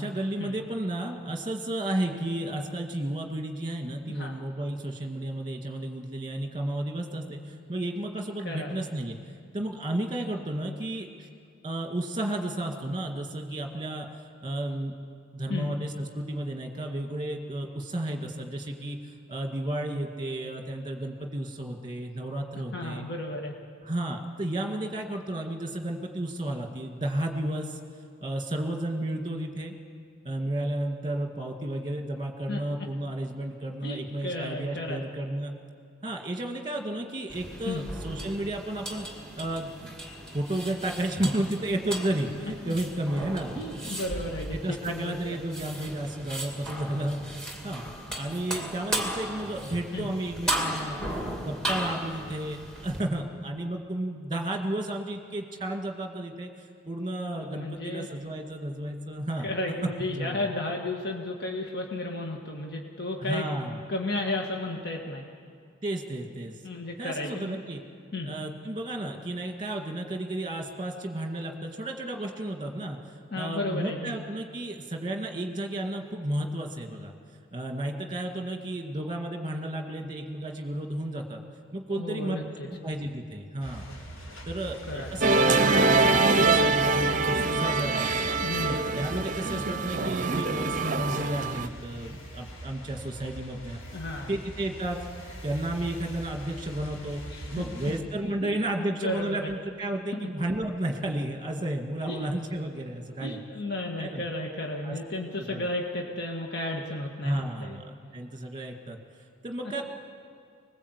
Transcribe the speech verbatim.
आमच्या गल्लीमध्ये पण ना असंच आहे, की आजकालची युवा पिढी जी आहे ना, ती मो- हां, मोबाईल, सोशल मीडियामध्ये याच्यामध्ये गुंतलेली आहे आणि कामामध्ये व्यस्त असते. मग एकमेकांसोबत खरं आहे. भेटणंच नाहीये. तर मग आम्ही काय करतो ना, की अ, उत्साह जसा असतो ना, जसं की आपल्या अ, हं, धर्मामध्ये, संस्कृतीमध्ये नाही का वेगवेगळे अ, उत्साह आहेत असतात. जसे की अ, दिवाळी येते, अ, त्यानंतर गणपती उत्सव होते, नवरात्र होते. हां, बरोबर आहे. हां, तर यामध्ये काय करतो ना आम्ही, जसं गणपती उत्सव आला, की दहा दिवस अ, सर्वजण मिळतो तिथे. अ, मिळाल्यानंतर पावती वगैरे जमा करणं, पूर्ण अरेंजमेंट करणं, एकमेकांची खरं आहे, आयडिया शेअर खरंच आहे. करणं. हां, याच्यामध्ये काय होतं ना, की एक तर हं. सोशल मीडिया पण आपण अ, फोटो वगैरे टाकायचे म्हणून तिथे येतोच घरी, कमीत कमी आहे ना. बरोबर आहे. स्टेटस टाकायला तरी येतो, की आमच्या इथे असं झालं, तसं झालं. हां, आणि त्यामध्ये कसं एक मग भेटतो हं. आम्ही एकमेकांना, गप्पा मारतो तिथे आणि मग तुम दहा दिवस आमचे इतके छान जातात ना तिथे. पूर्ण म्हणजे गणपतीला सजवायचं-धजवायचं. खरं आहे, की हां, म्हणजे ह्या जेवण. दहा दिवसात जो काही विश्वास निर्माण होतो, म्हणजे तो काही हां, कमी आहे असं म्हणता येत नाही. तेच, तेच, तेच. म्हणजे हे असंच करायचं. होतं ना, की अ, हं. तुम्ही बघा ना, की नाही काय होते ना, कधी-कधी आसपासची भांडणं लागतात. छोट्या-छोट्या गोष्टी होतात ना. अ, हां, बरोबर मग आहे काय की. होतं ना, की सगळ्यांना एक जागी आणणं खूप महत्त्वाचं आहे बघा. अ, नाहीतर काय होतं ना, की दोघांमध्ये भांडणं लागले आणि ते एकमेकांचे विरोध होऊन जातात. मग कोणतरी हो, मध्यस्थ नक्कीच. पाहिजे तिथे. हां. तर अ, खरं आहे. कसं असतं ना, की दहा दिवस आहे ना, गणपती उत्सव साजरा आहे. हं. तर ह्यामध्ये कसं असतं ना, की जे वयस्कर मंडळी आहेत अ, आप आमच्या सोसायटीमधल्या, हां. ते तिथे येतात. त्यांना आम्ही एखाद्याला अध्यक्ष बनवतो. मग वयस्कर मंडळींना अध्यक्ष बरोबर आहे. बनवल्यानंतर काय होतंय, की भांडणं होत नाही खाली, असं आहे. मुला-मुलांचे वगैरे असं काही, नाही, नाही. आहे ना. खरं आहे, खरं आहे. म्हणजे असं त्यांचं होतं सगळं ऐकतात त्यामुळे काही अडचण होत नाही म्हणता येईल. हां, त्यांचं सगळं ऐकतात. तर मग काय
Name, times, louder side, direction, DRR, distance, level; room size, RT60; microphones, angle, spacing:
voice 1, 0.0-9.2 9.5-11.3 11.6-14.9 15.3-19.0 19.3-23.0 23.8-27.8 28.2-29.7 30.2-35.5 36.0-39.0 39.4-39.9 40.3-43.5 44.5-47.2 47.6-47.8 48.1-51.0 51.4-56.5 56.9-59.5 60.1-60.4 63.2-63.8 65.8-66.6 67.0-67.8 68.2-73.0 73.3-77.1 77.5-81.4 81.7-82.4 82.8-83.9 84.5-88.3 88.7-93.8 94.3-95.1 95.4-97.2 97.5-103.4 104.0-104.2 104.8-105.0 105.5-105.7 107.2-109.0 109.4-109.8, right 1 dB, 20° right, 3 dB, 2.1 m, -32 dB
voice 2, 8.4-8.9 15.5-15.7 22.7-23.5 32.5-32.9 33.8-35.0 37.7-37.8 42.6-42.8 43.5-45.4 49.9-50.1 57.5-58.1 59.4-63.4 63.9-65.2 66.6-67.6 68.1-68.3 73.3-74.1 81.9-82.7 84.9-85.2 88.4-88.8 93.9-94.4 97.3-97.7 98.4-98.5 99.0-99.5 100.1-100.3 102.1-102.3 103.2-107.8, left 2 dB, 50° left, 0 dB, 1.9 m, -33 dB
sound 1, 37.3-53.0, right 1 dB, 5° left, 2.3 m, -36 dB
sound 2, 83.6-98.0, right 1 dB, 75° left, 3.1 m, -42 dB
Musical instrument, 85.2-91.7, right 3 dB, 40° right, 0.7 m, -24 dB
25.0 x 20.5 x 8.3 m, 2.2 s
head